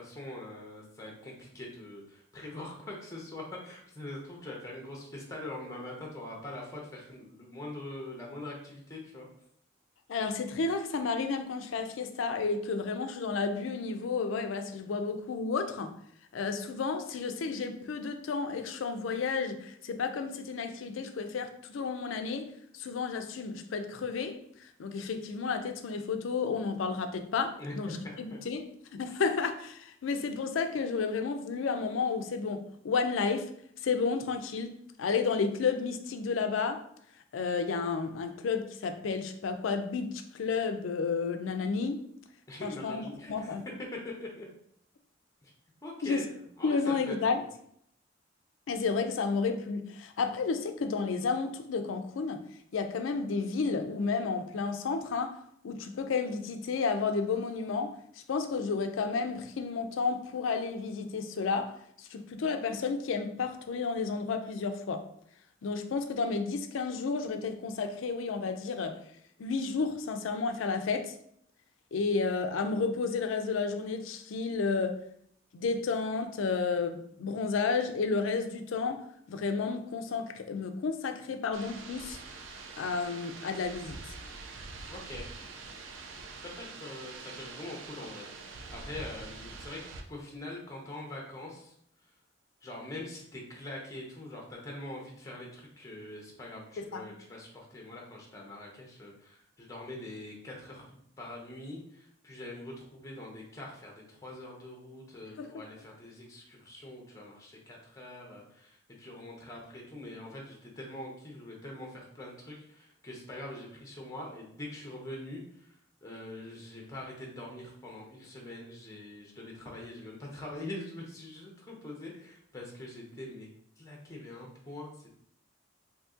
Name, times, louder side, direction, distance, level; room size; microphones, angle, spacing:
voice 1, 0.0-9.3 27.6-28.4 42.5-43.5 43.9-44.5 45.4-45.5 45.8-47.2 84.9-85.3 86.4-89.8 90.1-91.7 92.6-123.5 123.8-125.1, left 1 dB, 15° left, 0.7 m, -43 dB
voice 2, 10.1-16.0 16.3-33.5 33.8-36.9 37.3-42.1 42.6-43.6 46.0-46.2 46.6-47.4 48.7-52.5 52.7-58.0 58.3-65.1 65.6-69.0 69.4-71.2 71.9-75.0 75.5-82.2 82.8-84.0 96.8-97.1 105.4-105.6, left 4 dB, 90° left, 0.4 m, -32 dB
sound 1, 81.5-90.0, right 3 dB, 80° right, 0.4 m, -45 dB
2.7 x 2.6 x 3.6 m
head